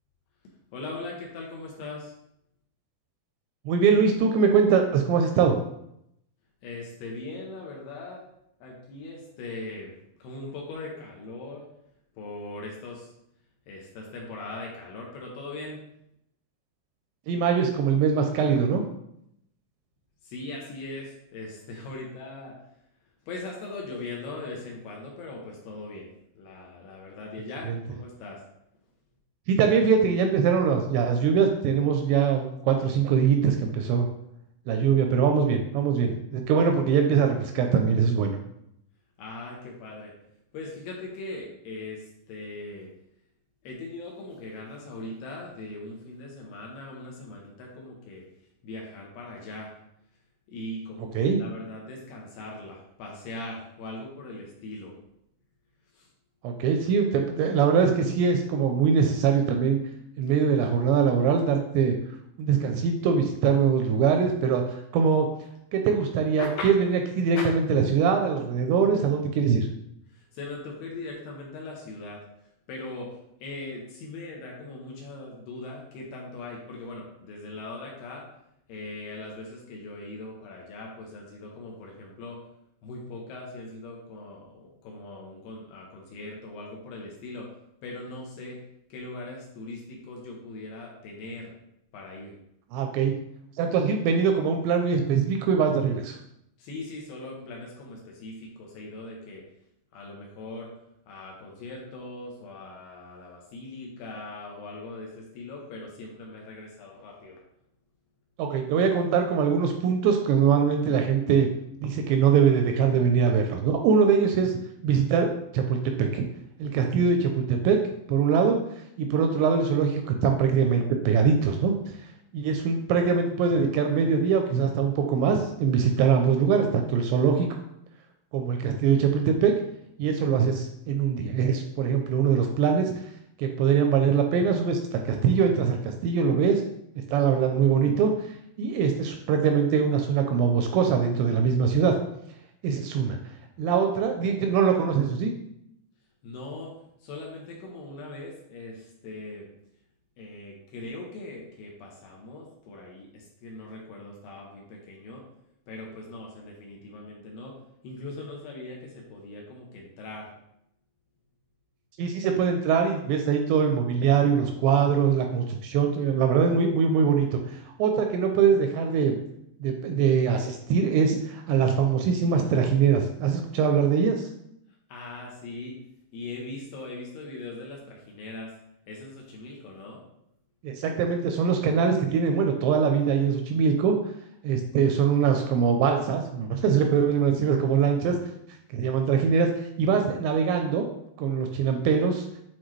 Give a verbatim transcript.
Hola, hola, ¿qué tal? ¿Cómo estás? Muy bien, Luis, ¿tú qué me cuentas? ¿Cómo has estado? Este, bien, la verdad. Aquí, este, con un poco de calor por estos, esta temporada de calor, pero todo bien. Sí, mayo es como el mes más cálido, ¿no? Sí, así es. Este, ahorita, pues ha estado lloviendo de vez en cuando, pero pues todo bien. La, la verdad. ¿Y allá? Excelente. ¿Cómo estás? Sí, también fíjate que ya empezaron las, ya las lluvias, tenemos ya cuatro o cinco días que empezó la lluvia, pero vamos bien, vamos bien. Eh, Qué bueno porque ya empieza a refrescar también, eso es bueno. Ay, qué padre. Pues fíjate que, este, he tenido como que ganas ahorita de un fin de semana, una semanita como que viajar para allá y como Ok. que la verdad descansarla, pasear o algo por el estilo. Ok, sí, te- te- la verdad es que sí es como muy necesario también en medio de la jornada laboral darte un descansito, visitar nuevos lugares, pero como, ¿qué te gustaría? ¿Quieres venir aquí directamente a la ciudad, a los alrededores? ¿A dónde quieres ir? Se me antoja ir directamente a la ciudad, pero eh, sí me da como mucha duda qué tanto hay, porque bueno, desde el lado de acá, eh, las veces que yo he ido para allá, pues han sido como, por ejemplo, muy pocas y han sido co- como, a un con- a concierto o algo por el estilo, pero no sé qué lugares turísticos yo pudiera tener para ir. Ah, ok. O sea, tú has venido como a un plan muy específico y vas de regreso. Sí, sí, solo en planes como específicos. He ido de que a lo mejor a conciertos o a la basílica o algo de ese estilo, pero siempre me he regresado rápido. Ok, te voy a contar como algunos puntos que normalmente la gente dice que no debe de dejar de venir a verlos, ¿no? Uno de ellos es visitar Chapultepec, el castillo de Chapultepec, por un lado, y por otro lado el zoológico que están prácticamente pegaditos, ¿no? Y es un, prácticamente puedes dedicar medio día o quizás hasta un poco más en visitar ambos lugares, tanto el zoológico como el castillo de Chapultepec, y eso lo haces en un día. Es, por ejemplo, uno de los planes que podrían valer la pena. Subes hasta el castillo, entras al castillo, lo ves, está la verdad muy bonito, y este es prácticamente una zona como boscosa dentro de la misma ciudad. Esa es una. La otra, di- di- no lo conoces, ¿o sí? No, solamente como una vez, este, eh, creo que, que pasamos por ahí, es que no recuerdo, estaba muy pequeño, pero pues no, o sea, definitivamente no. Incluso no sabía que se podía como que entrar. Sí, sí se puede entrar y ves ahí todo el mobiliario, los cuadros, la construcción, todo, la verdad es muy, muy, muy bonito. Otra que no puedes dejar de, de de asistir es a las famosísimas trajineras. ¿Has escuchado hablar de ellas? Ah, sí, y he visto, he visto videos de las trajineras. Es en Xochimilco, ¿no? Exactamente, son los canales que tienen, bueno, toda la vida ahí en Xochimilco. Este, son unas como balsas, ¿no? Se le podemos llamar así, unas como lanchas, que se llaman trajineras, y vas navegando con los chinamperos.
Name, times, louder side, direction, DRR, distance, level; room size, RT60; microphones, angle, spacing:
voice 1, 0.7-2.1 6.6-8.2 8.6-11.7 12.1-13.1 13.7-15.8 20.2-22.6 23.3-28.4 39.2-40.1 40.5-42.9 43.6-48.2 48.6-49.7 50.5-54.9 55.9-56.1 66.4-66.6 67.4-67.5 70.1-72.2 72.7-78.3 78.7-82.5 82.8-87.5 87.8-88.6 88.9-91.5 91.9-92.3 96.6-99.4 99.9-100.8 101.1-107.4 146.2-149.5 150.2-155.3 155.7-157.6 157.8-160.3 174.9-175.8 176.1-178.6 178.9-180.0, left 2 dB, 75° left, -2 dB, 2.7 m, -40 dB
voice 2, 3.7-5.6 17.3-18.8 27.6-27.8 29.5-34.1 34.7-38.3 51.1-51.4 56.4-59.8 60.2-62.0 62.4-65.3 65.7-69.7 92.7-93.1 93.6-96.2 108.4-111.5 111.8-114.6 114.8-116.3 116.6-117.8 118.1-121.9 122.3-127.5 128.3-129.5 130.0-132.9 133.4-136.6 137.1-138.1 138.6-142.0 142.6-143.2 143.6-145.3 162.0-169.2 169.6-174.3 180.6-184.0 184.4-188.2 188.7-190.9 191.2-192.3, right 6 dB, 80° right, 4 dB, 2.6 m, -23 dB
8.8 x 3.9 x 3.1 m, 0.77 s
omnidirectional pair, 5.4 m